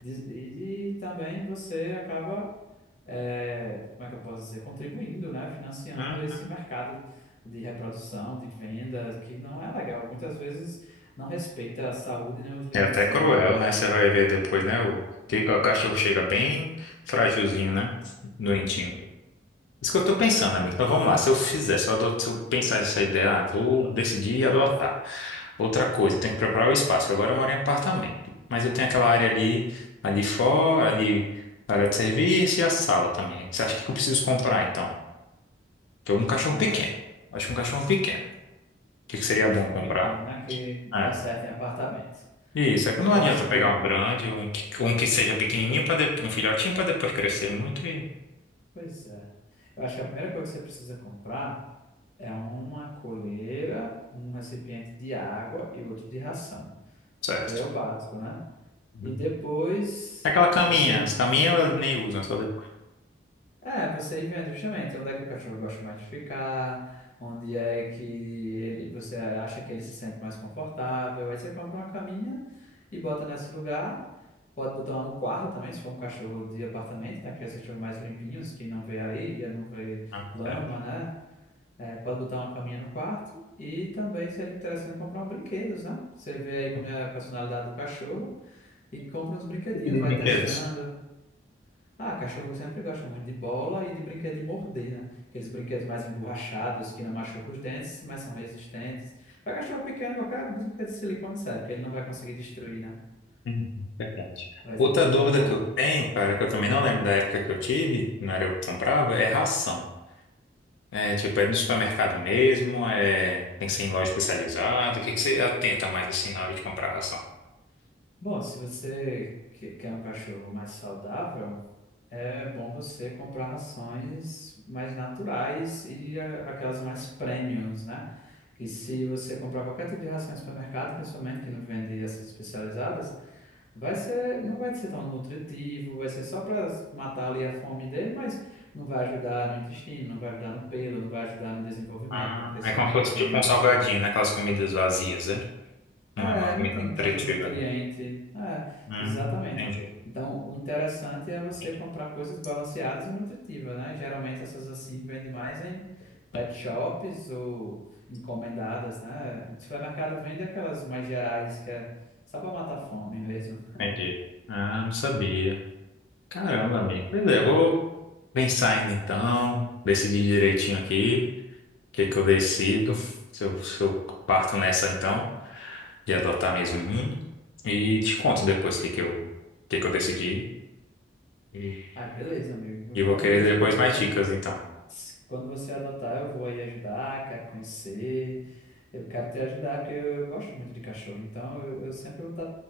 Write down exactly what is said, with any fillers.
E, e também você acaba, é, como é que eu posso dizer, contribuindo, né, financiando esse Uhum. mercado de reprodução, de venda, que não é legal. Muitas vezes não respeita a saúde nem os É até direitos do, do cruel, né? Você animal. vai ver depois, né? O, que o cachorro chega bem frágilzinho, né? Doentinho. Isso que eu tô pensando, amigo. Então vamos lá. Se eu fizer, se eu, adot- se eu pensar nessa ideia, ah, vou decidir adotar. Outra coisa, tenho que preparar o espaço. Agora eu moro em apartamento. Mas eu tenho aquela área ali, ali fora, ali, a área de serviço e a sala também. Você acha que eu preciso comprar então? Tô um cachorro pequeno. Acho que um cachorro pequeno. O que que seria bom comprar? Pequeno, né, que dá É. certo em apartamento. Isso, é que não Eu adianta acho pegar um que, grande, um que, um que seja pequenininho, para um filhotinho para depois crescer muito e. pois é, eu acho que a primeira coisa que você precisa comprar é uma coleira, um recipiente de água e outro de ração. Isso aí é Certo. o básico, né? E depois Aquela caminha, as você. caminhas elas nem usam, só depois. É, você inventa justamente onde é que o cachorro gosta mais de ficar, onde é que ele, você acha que ele se sente mais confortável. Aí você compra uma caminha e bota nesse lugar. Pode botar uma no quarto também, se for um cachorro de apartamento, né? Aqueles cachorros mais limpinhos, que não vê areia, não vê Ah, é. lama, né? É, pode botar uma caminha no quarto. E também seria interessante comprar brinquedos, né? Você vê aí como é a personalidade do cachorro e compra uns E brinquedinhos, de vai brinquedos? testando. Ah, cachorro sempre gosta muito de bola e de brinquedo de morder, né? Aqueles brinquedos mais emborrachados que não machucam os dentes, mas são resistentes. Para cachorro pequeno, qualquer brinquedo de silicone serve, que ele não vai conseguir destruir, né? Hum, verdade. Mas Outra dúvida que eu tenho, cara, que eu também não lembro da época que eu tive, não era eu que comprava, é ração. É, tipo, é no supermercado mesmo, é, tem que ser em loja especializada, o que que você atenta mais assim na hora de comprar ração? bom, se você que- quer um cachorro mais saudável, é bom você comprar rações mais naturais e a- aquelas mais premiums, né? E se você comprar qualquer tipo de ração em supermercado, principalmente que não vende essas especializadas, vai ser, não vai ser tão nutritivo, vai ser só para matar ali a fome dele, mas não vai ajudar no intestino, não vai ajudar no pelo, não vai ajudar no desenvolvimento, no Ah, é como se crescimento fosse tipo um dele. salgadinho, né? Aquelas comidas vazias, né? Não é uma É, não comida tem tanto nutritiva. nutriente. É, Hum, exatamente. entendi. Então, o interessante é você comprar coisas balanceadas e nutritivas, né? Geralmente essas assim vendem mais em pet shops ou encomendadas, né? O supermercado vende aquelas mais gerais que é só para matar a fome mesmo. Entendi. Ah, não sabia. Caramba, amigo. Pois é, eu vou pensar ainda então, decidir direitinho aqui, o que que eu decido, se eu, se eu parto nessa então, de adotar mesmo um, e te conto depois o que que eu, o que que eu decidi, e, Ah, beleza, amigo. e vou Qualquer querer coisa depois mais eu, dicas então. quando você adotar, eu vou aí ajudar, quero conhecer, eu quero te ajudar, porque eu, eu gosto muito de cachorro, então eu, eu sempre vou estar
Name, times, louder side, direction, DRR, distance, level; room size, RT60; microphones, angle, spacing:
voice 1, 0.0-2.5 3.0-13.8 14.4-14.6 20.5-20.7 36.5-36.9 39.5-39.7 40.0-42.2 43.1-43.7 48.7-49.3 49.6-51.6 52.2-56.7 57.3-58.4 59.0-60.2 60.6-61.1 63.6-74.0 74.6-81.1 81.8-83.2 83.6-90.9 92.0-95.1 95.3-102.9 104.6-104.8 105.1-105.6 118.2-119.3 119.5-121.6 122.1-143.4 146.2-149.7 150.1-157.8 158.1-161.8 162.3-163.9 182.0-184.0 184.9-192.4, equal, 40° left, -4 dB, 0.7 m, -34 dB
voice 2, 12.7-15.0 15.3-17.9 18.4-18.9 19.8-28.1 28.5-31.2 31.7-34.9 36.1-36.9 37.3-38.2 39.1-40.1 40.9-41.1 42.5-48.0 57.2-57.5 59.0-59.1 60.2-62.7 80.1-80.6 89.9-90.6 103.5-104.5 104.8-109.8 110.9-117.2 142.1-145.4 146.2-146.7 147.0-147.5 148.9-149.2 149.6-149.7 163.8-164.2 164.5-165.6 166.3-167.7 168.3-171.2 172.0-173.9 174.3-177.2 177.6-179.2 179.7-180.4 181.5-181.9 182.9-184.6, left 3 dB, 90° left, 1 dB, 0.3 m, -25 dB
2.3 x 2.3 x 2.7 m, 0.98 s
head